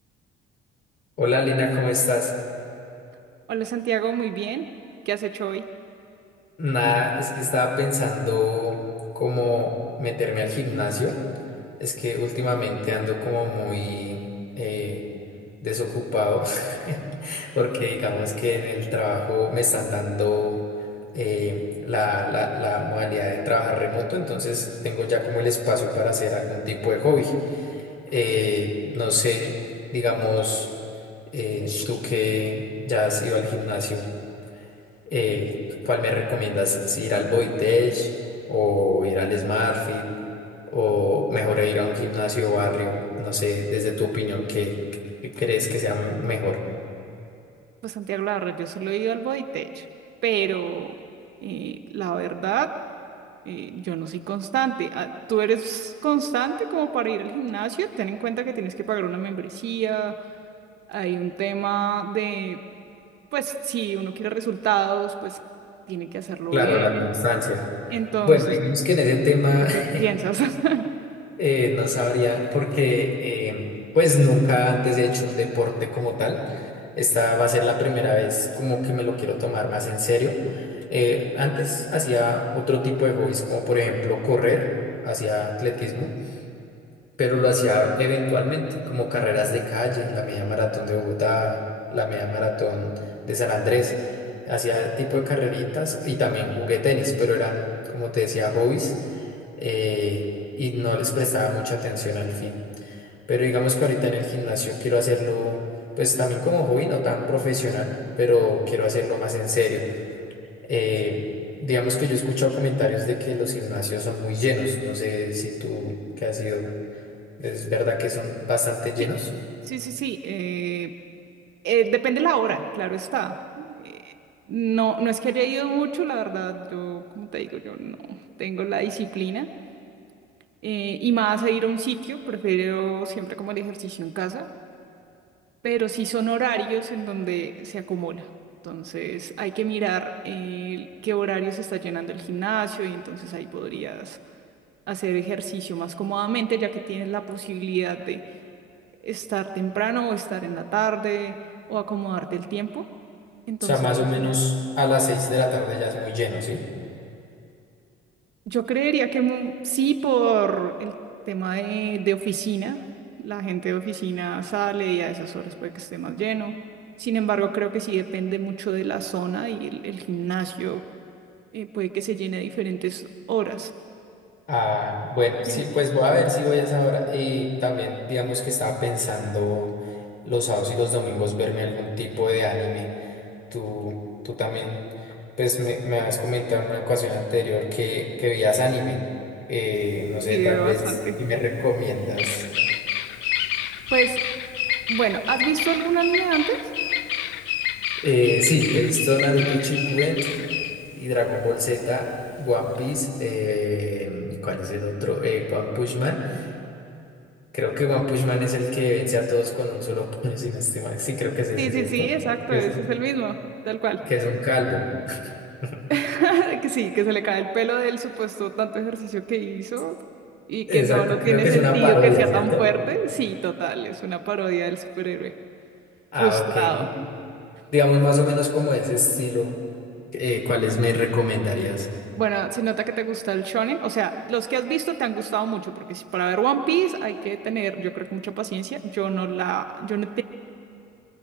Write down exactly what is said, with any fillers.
Hola Lina, ¿cómo estás? Hola Santiago, muy bien. ¿Qué has hecho hoy? Nada, es que estaba pensando cómo meterme al gimnasio. Es que últimamente ando como muy eh, desocupado porque digamos que en el trabajo me están dando eh, la, la, la modalidad de trabajar remoto, entonces tengo ya como el espacio para hacer algún tipo de hobby. Eh, no sé, digamos, eh, tú que ya has ido al gimnasio. Eh, ¿cuál me recomiendas? ¿Si ir al Boitech o ir al SmartFit o mejor ir a un gimnasio barrio? No sé, desde tu opinión, ¿qué, qué crees que sea mejor? Pues Santiago, la verdad, yo solo he ido al Bodytech, pero eh, la verdad, eh, yo no soy constante. Ah, ¿Tú eres constante como para ir al gimnasio? Ten en cuenta que tienes que pagar una membresía, hay un tema de, pues si uno quiere resultados, pues tiene que hacerlo Claro, la bien. constancia. Bueno, Entonces, digamos que en ese tema ¿tú qué piensas? eh, no sabría porque eh, pues nunca antes he hecho un deporte como tal. Esta va a ser la primera vez como que me lo quiero tomar más en serio. Eh, antes hacía otro tipo de hobbies como por ejemplo correr, hacía atletismo, pero lo hacía eventualmente como carreras de calle, la media maratón de Bogotá, la media maratón de San Andrés. Hacía tipo de carreritas y también jugué tenis, pero eran, como te decía, hobbies, eh, y no les prestaba mucha atención al fin. Pero digamos que ahorita en el gimnasio quiero hacerlo, pues también como hobby, no tan profesional, pero quiero hacerlo más en serio. Eh, digamos que yo he escuchado comentarios de que los gimnasios son muy llenos, no sé si tú que has ido, es verdad que son bastante Sí, llenos. sí, sí, sí. eh, eh, depende la hora, claro está. Eh, no, no es que haya ido mucho, la verdad, yo, como te digo, yo no tengo la disciplina. Eh, y más a ir a un sitio, prefiero siempre como el ejercicio en casa, pero sí son horarios en donde se acumula. Entonces hay que mirar eh, qué horario se está llenando el gimnasio y entonces ahí podrías hacer ejercicio más cómodamente, ya que tienes la posibilidad de estar temprano o estar en la tarde o acomodarte el tiempo. O sea, más Entonces, o menos a las seis de la tarde ya es muy lleno, ¿sí? yo creería que mu- sí por el tema de, de oficina, la gente de oficina sale y a esas horas puede que esté más lleno. Sin embargo, creo que sí depende mucho de la zona y el, el gimnasio eh, puede que se llene a diferentes horas. Ah, bueno, sí, Eh, pues voy a ver si voy a esa hora. Y también, digamos que estaba pensando los sábados y los domingos verme algún tipo de anime. Tú, tú también, pues me, me has comentado en una ocasión anterior que, que veías anime. Eh, no sé, sí, tal veo vez si me bastante. recomiendas. Pues, bueno, ¿has visto algún anime antes? Eh, sí, he visto Naruto Shippuden y Dragon Ball Z, One Piece, eh, ¿cuál es el otro? Eh, One Punch Man. Creo que One Punch Man es el que vence a todos con un solo puño, si no estoy mal. Sí, creo que es Sí, ese, sí, sí, ¿cierto? exacto, Que es, ese es el mismo, tal cual. que es un calvo. Que sí, que se le cae el pelo del supuesto tanto ejercicio que hizo y que no, no Exacto, creo tiene que es una sentido que parodia, sea tan ¿cierto? fuerte. Sí, total, es una parodia del superhéroe Ah, ok. frustrado. Digamos más o menos como ese estilo. Eh, ¿cuáles me recomendarías? Bueno, se nota que te gusta el shonen, o sea, los que has visto te han gustado mucho, porque si para ver One Piece hay que tener, yo creo que mucha paciencia. Yo no la, yo no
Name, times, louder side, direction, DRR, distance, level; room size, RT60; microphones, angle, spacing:
voice 1, 1.2-2.3 6.6-8.8 9.2-11.2 11.8-14.2 14.6-15.0 15.6-20.6 21.1-29.6 29.9-30.7 31.3-34.1 35.1-35.5 35.8-38.1 38.5-40.1 40.7-44.8 45.2-46.6 66.5-67.6 68.3-70.1 71.4-73.7 73.9-76.7 77.0-84.7 85.0-86.1 87.2-91.6 91.9-93.0 93.3-94.2 94.5-100.3 100.6-105.6 106.0-109.9 110.7-111.3 111.6-116.7 117.4-119.3 153.6-156.7 174.5-180.0 180.2-183.1 183.5-184.0 184.2-189.0 189.5-190.8 191.2-192.4 198.0-200.3 200.9-202.1 202.4-206.5 207.5-212.1 212.5-212.9 214.1-215.2 215.6-215.8 220.7-222.6 226.1-226.7 227.7-229.6 230.1-231.9, left 3 dB, 50° left, 4 dB, 3.9 m, -23 dB
voice 2, 3.5-4.6 5.1-5.7 47.8-49.9 50.2-50.9 51.4-52.7 53.5-60.1 60.9-62.6 63.3-65.4 65.9-67.1 67.9-68.5 69.7-70.9 119.7-120.9 121.6-124.1 124.5-129.5 130.6-134.5 135.6-138.3 138.6-144.2 144.9-148.2 149.0-151.3 151.7-152.8 153.5-153.9 154.2-154.4 158.5-161.0 161.3-162.8 163.2-166.5 167.0-170.8 171.5-173.7 175.5-175.6 190.3-191.1 193.9-194.2 194.9-196.7 211.6-213.4 213.6-214.0 215.9-220.0 220.5-225.3 226.1-226.9 232.1-240.2, right 10 dB, 65° right, 8 dB, 1.0 m, -26 dB
Bird vocalization bird call bird song, 189.8-203.0, left 15 dB, 90° left, 0.5 m, -28 dB
26.0 x 23.5 x 5.0 m, 2.6 s
cardioid pair, 105°, 18 cm